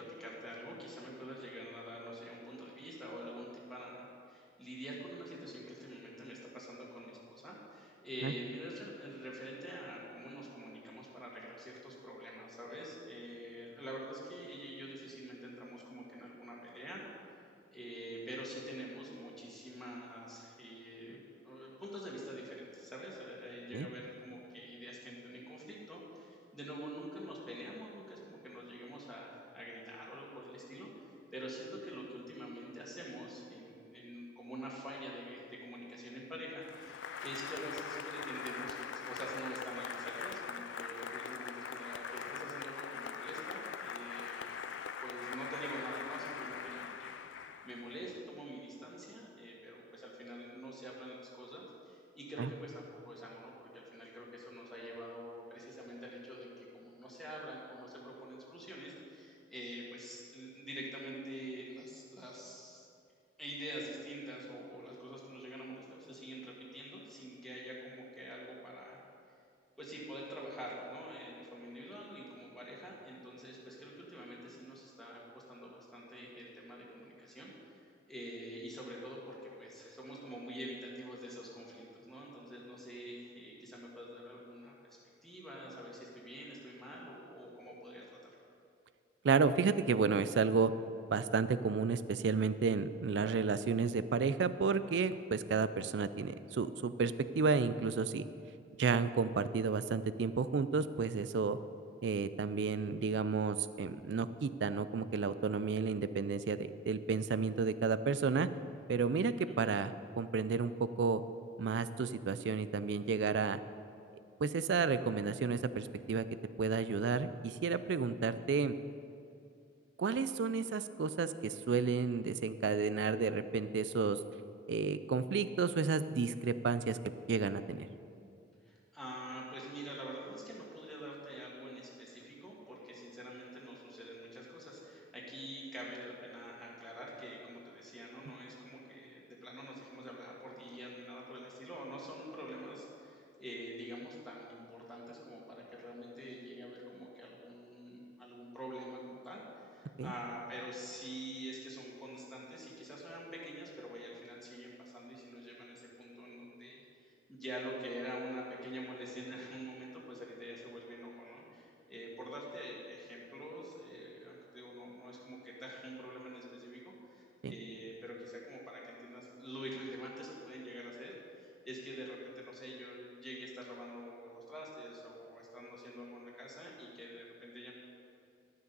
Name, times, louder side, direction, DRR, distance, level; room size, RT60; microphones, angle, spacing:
voice 1, 0.0-17.0 17.7-44.6 45.0-47.1 47.6-62.9 63.4-69.0 69.8-88.3 109.5-109.6 128.6-177.7, equal, ahead, -5 dB, 1.6 m, -47 dB
Applause, 36.6-48.1, left 7 dB, 85° left, 0.4 m, -43 dB
voice 2, 89.2-90.7 91.1-98.2 98.8-101.6 102.0-108.5 108.9-111.2 111.6-113.6 114.4-116.2 116.6-118.8 120.0-124.2 124.7-127.0 127.3-127.9 150.0-150.1 167.4-167.5, right 5 dB, 70° right, 14 dB, 0.4 m, -32 dB
12.0 x 6.7 x 5.4 m, 2.5 s
head